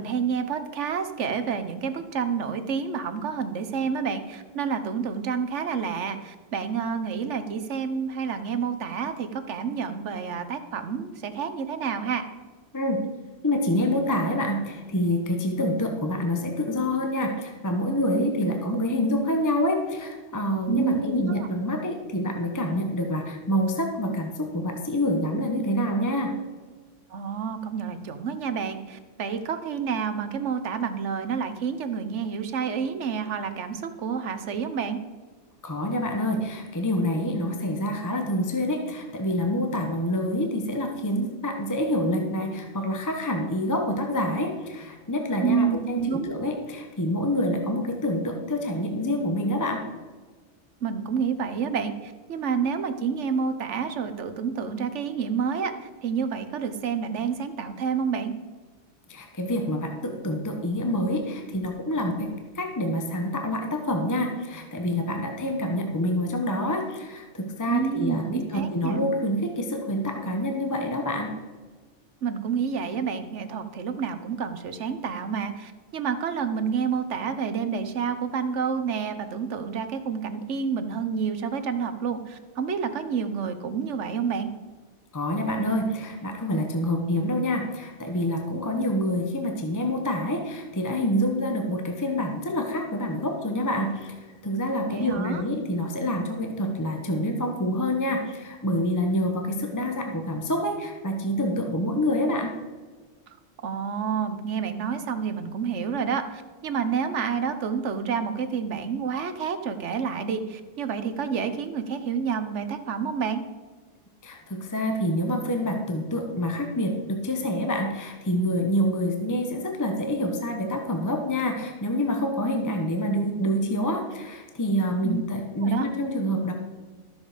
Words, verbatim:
Hay nghe podcast kể về những cái bức tranh nổi tiếng mà không có hình để xem á bạn, nên là tưởng tượng tranh khá là lạ. Bạn, ờ, nghĩ là chỉ xem hay là nghe mô tả thì có cảm nhận về, à, tác phẩm sẽ khác như thế nào ha? Ừm, khi mà chỉ nghe mô tả ấy bạn, thì cái trí tưởng tượng của bạn nó sẽ tự do hơn nha, và mỗi người ấy thì lại có một cái hình dung khác nhau ấy. Ờ, nhưng mà khi nhìn nhận bằng mắt ấy, thì bạn mới cảm nhận được là màu sắc và cảm xúc của họa sĩ gửi gắm là như thế nào nha. Ồ, công nhận là chuẩn á nha bạn. Vậy có khi nào mà cái mô tả bằng lời nó lại khiến cho người nghe hiểu sai ý nè, hoặc là cảm xúc của họa sĩ không bạn? Có nha bạn ơi, cái điều này ấy, nó xảy ra khá là thường xuyên ấy, tại vì là mô tả bằng lời ấy, thì sẽ là khiến bạn dễ hiểu lệch này, hoặc là khác hẳn ý gốc của tác giả ấy. Nhất là nha, Ừm, với tranh trừu đúng. tượng ấy, thì mỗi người lại có một cái tưởng tượng theo trải nghiệm riêng của mình á bạn. Mình cũng nghĩ vậy á bạn. Nhưng mà nếu mà chỉ nghe mô tả rồi tự tưởng tượng ra cái ý nghĩa mới á, thì như vậy có được xem là đang sáng tạo thêm không bạn? Cái việc mà bạn tự tưởng tượng ý nghĩa mới ấy, thì nó cũng là một cái cách để mà sáng tạo lại tác phẩm nha. Tại vì là bạn đã thêm cảm nhận của mình vào trong đó á. Thực ra thì à, Ừm, chính nghệ thuật xác thì nó nha. luôn khuyến khích cái sự khuyến tạo cá nhân như vậy đó bạn. Mình cũng nghĩ vậy á bạn, nghệ thuật thì lúc nào cũng cần sự sáng tạo mà. Nhưng mà có lần mình nghe mô tả về đêm đầy sao của Van Gogh nè và tưởng tượng ra cái khung cảnh yên bình hơn nhiều so với tranh thật luôn. Không biết là có nhiều người cũng như vậy không bạn? Có nha bạn ơi, bạn không phải là trường hợp hiếm đâu nha. Tại vì là cũng có nhiều người khi mà chỉ nghe mô tả ấy, thì đã hình dung ra được một cái phiên bản rất là khác với bản gốc rồi nha bạn. Thực ra là cái Vậy điều hả? này ấy, thì nó sẽ làm cho nghệ thuật là trở nên phong phú hơn nha. Bởi vì là nhờ vào cái sự đa dạng của cảm xúc ấy và trí tưởng tượng của mỗi người ấy bạn. Ồ, nghe bạn nói xong thì mình cũng hiểu rồi đó. Nhưng mà nếu mà ai đó tưởng tượng ra một cái phiên bản quá khác rồi kể lại đi, như vậy thì có dễ khiến người khác hiểu nhầm về tác phẩm không bạn? Thực ra thì nếu mà phiên bản tưởng tượng mà khác biệt được chia sẻ ấy bạn, thì người nhiều người nghe sẽ rất là dễ hiểu sai về tác phẩm gốc nha, nếu như mà không có hình ảnh để mà đối đối chiếu á. Thì, ờ, Ừm, mình thấy đúng rồi nếu mà đó. trong trường hợp đặc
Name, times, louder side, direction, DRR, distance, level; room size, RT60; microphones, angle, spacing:
voice 1, 0.0-12.3 20.7-21.5 27.1-35.0 45.4-46.4 50.8-55.7 56.0-58.3 67.7-69.0 72.2-84.5 94.9-95.4 103.6-113.4 125.0-125.2 125.6-125.8, right 6 dB, 80° right, 9 dB, 1.2 m, -29 dB
voice 2, 13.4-26.3 35.6-49.8 59.1-62.3 62.5-71.3 85.1-102.6 114.2-126.5, equal, 15° left, 3 dB, 1.0 m, -27 dB
13.0 x 7.3 x 5.0 m, 1.3 s
omnidirectional pair, 1.2 m